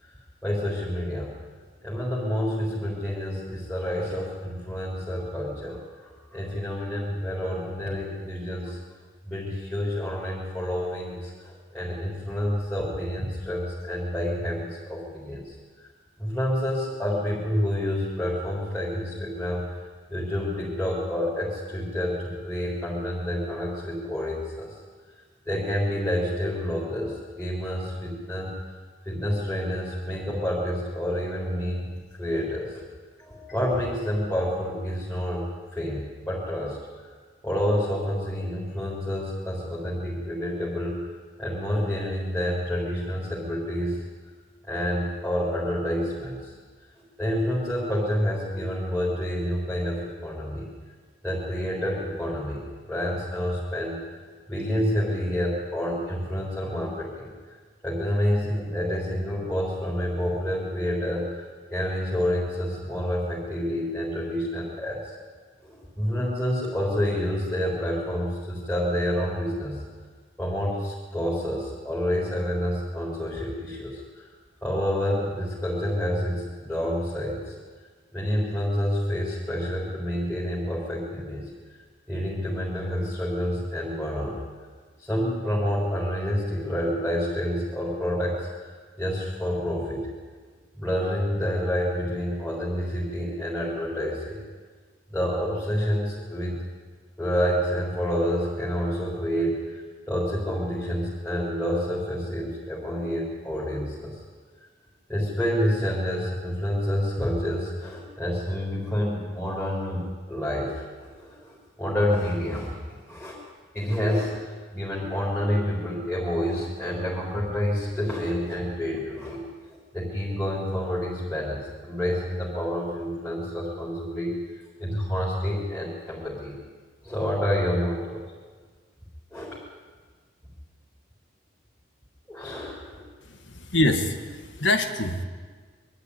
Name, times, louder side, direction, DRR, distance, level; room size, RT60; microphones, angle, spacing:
voice 1, 0.0-1.3 1.8-8.8 9.3-15.9 16.2-19.8 20.1-24.8 25.5-28.5 29.1-31.9 32.1-32.8 33.2-35.5 35.7-37.1 37.4-41.0 41.4-44.0 44.6-46.5 47.2-50.7 51.2-54.0 54.5-57.3 57.8-65.1 65.6-69.8 70.4-74.3 74.6-77.5 78.1-81.5 82.1-84.4 85.0-90.1 90.8-94.4 95.1-96.6 97.2-104.2 105.1-113.4 113.7-119.4 119.7-124.3 124.8-126.6 127.0-128.2 129.3-129.6 132.3-133.0, equal, 10° left, -7 dB, 4.1 m, -28 dB
voice 2, 133.2-135.2, left 2 dB, 80° left, 8 dB, 1.8 m, -25 dB
22.5 x 13.5 x 9.9 m, 1.5 s
head